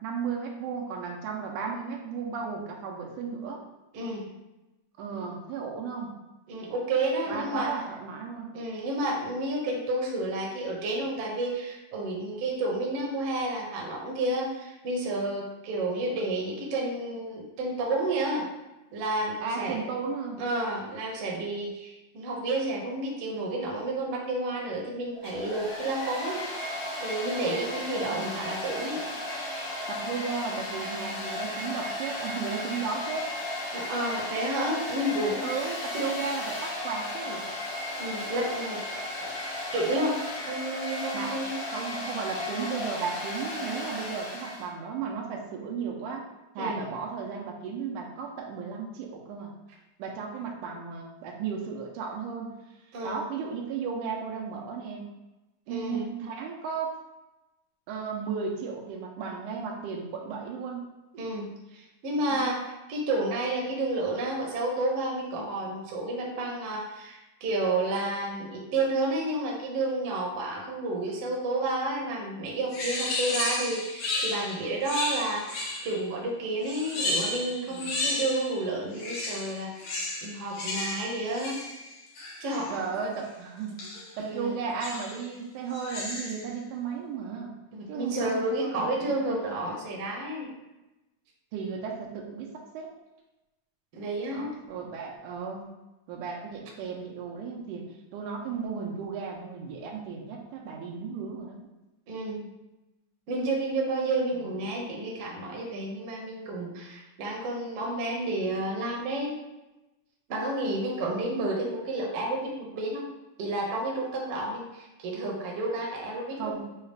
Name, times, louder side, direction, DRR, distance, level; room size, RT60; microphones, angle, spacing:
voice 1, 0.0-3.6 5.0-6.1 7.3-8.5 19.4-20.4 27.9-28.2 29.9-33.3 35.4-37.4 41.1-41.4 41.7-46.3 46.6-49.5 50.0-52.5 53.0-55.0 55.7-57.0 57.9-60.9 62.2-62.5 77.7-78.0 82.7-83.8 84.2-87.5 87.9-89.5 91.5-92.9 94.3-95.6 96.1-101.6 104.3-104.4 111.0-111.4 116.4-116.6, right 5 dB, 85° right, 1 dB, 2.2 m, -35 dB
voice 2, 3.9-4.3 6.5-7.7 8.5-18.4 18.9-19.8 20.4-26.4 27.0-29.0 33.7-35.4 35.9-36.1 38.0-38.8 39.2-39.3 39.7-40.2 40.5-41.6 46.6-46.9 52.9-53.2 55.7-56.1 61.1-62.6 62.9-81.6 82.4-82.8 84.2-84.6 87.7-90.5 93.9-94.5 102.1-102.5 103.3-109.4 110.3-113.0 113.4-116.5, right 2 dB, 65° right, -2 dB, 1.5 m, -31 dB
Domestic sounds home sounds, 25.1-44.7, left 1 dB, 70° left, 2.3 m, -35 dB
Crazy Bird, 72.7-76.1 76.6-78.6 78.9-82.8 83.8-84.2 84.8-85.3 85.7-86.5, left 2 dB, 85° left, 2.6 m, -33 dB
6.4 x 2.3 x 3.4 m, 1.0 s
omnidirectional pair, 3.5 m